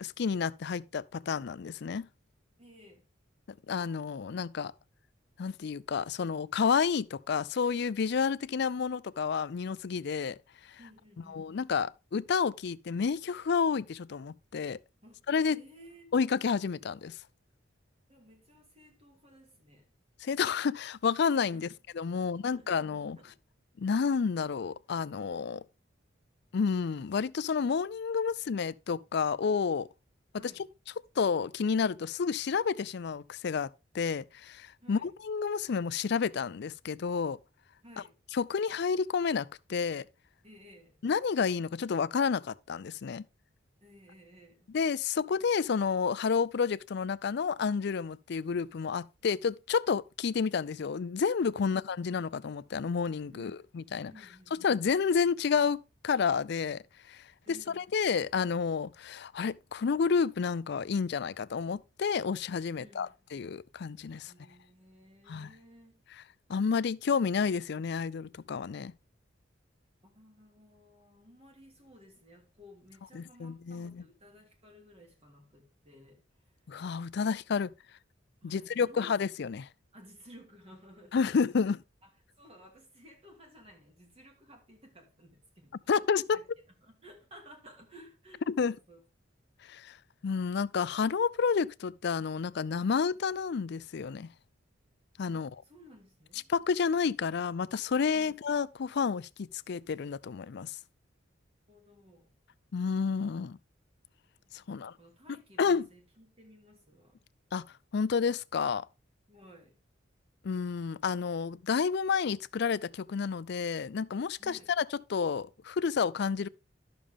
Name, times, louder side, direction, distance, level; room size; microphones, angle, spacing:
voice 1, 0.0-2.1 3.7-4.7 5.4-10.4 11.3-14.8 15.3-15.6 16.1-17.1 20.2-21.7 22.0-23.2 23.8-25.6 26.5-29.9 31.2-33.7 33.9-37.4 38.4-40.0 41.0-43.2 44.7-54.1 54.6-56.8 57.1-57.2 57.5-64.3 65.3-65.5 66.5-68.9 73.1-74.0 76.7-77.7 78.4-79.7 81.1-81.8 85.9-86.4 88.5-88.7 89.7-90.0 90.2-94.3 95.2-95.5 96.5-100.7 102.7-103.6 104.7-104.9 105.6-105.8 107.5-107.7 107.9-108.8 110.4-114.8 115.1-116.5, left 6 dB, 60° left, 0.4 m, -30 dB
voice 2, 2.6-3.0 10.8-11.5 15.0-15.2 15.5-16.1 18.1-19.9 21.5-21.7 22.1-23.4 30.4-30.6 34.8-35.1 37.8-38.1 40.4-41.0 43.8-44.7 51.6-51.8 53.3-53.6 54.1-54.7 57.5-57.8 62.7-63.1 64.3-66.0 70.0-76.2 77.2-77.3 78.4-79.1 79.9-81.4 82.0-82.1 82.4-86.4 86.8-89.0 95.3-96.5 98.1-98.4 101.7-102.3 104.4-107.3 109.3-109.8 114.4-114.7, equal, 30° right, 2.6 m, -56 dB
11.5 x 6.9 x 3.5 m
head